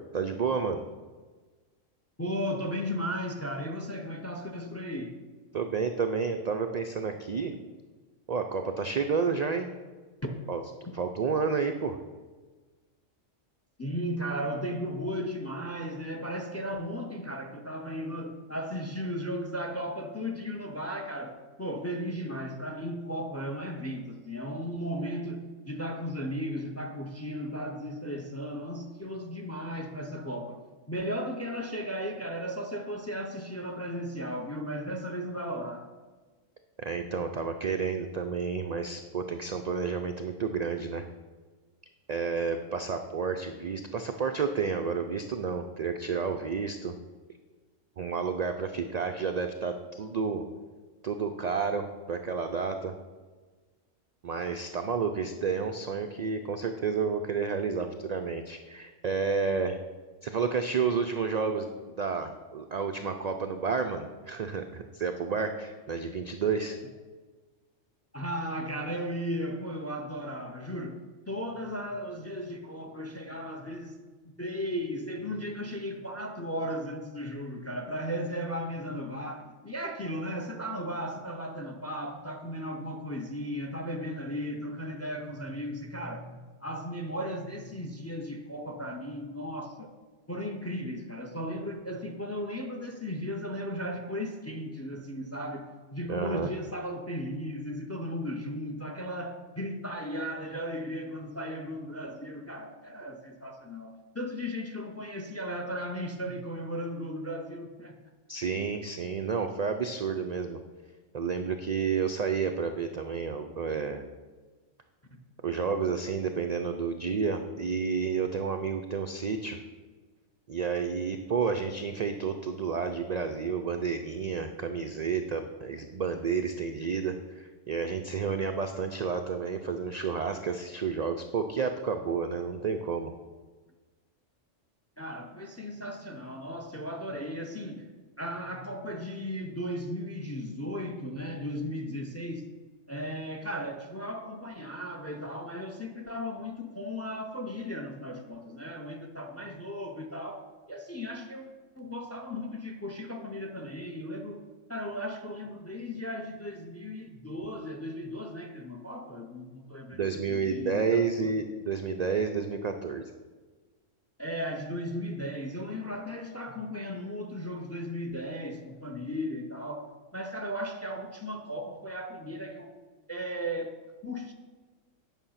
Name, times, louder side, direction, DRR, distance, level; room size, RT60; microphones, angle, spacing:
voice 1, 0.1-0.8 5.5-7.6 8.3-9.7 10.5-10.6 10.9-12.0 36.8-41.0 42.1-46.9 48.0-50.4 51.0-52.9 54.2-59.8 60.2-61.7 62.0-66.8 96.1-96.5 108.3-110.6 111.1-114.0 115.4-119.6 120.5-133.1 159.9-163.0, right 5 dB, 70° right, 6 dB, 0.4 m, -30 dB
voice 2, 2.2-5.2 10.2-10.3 10.8-11.0 13.8-35.9 68.1-74.0 74.2-89.9 90.3-108.0 108.5-108.6 115.1-115.2 135.0-137.9 138.2-142.5 142.9-151.5 151.8-154.4 154.7-161.4 164.2-172.7 173.1-173.8 174.0-174.3, equal, 20° left, 4 dB, 0.4 m, -36 dB
9.1 x 5.7 x 5.7 m, 1.3 s
omnidirectional pair, 1.3 m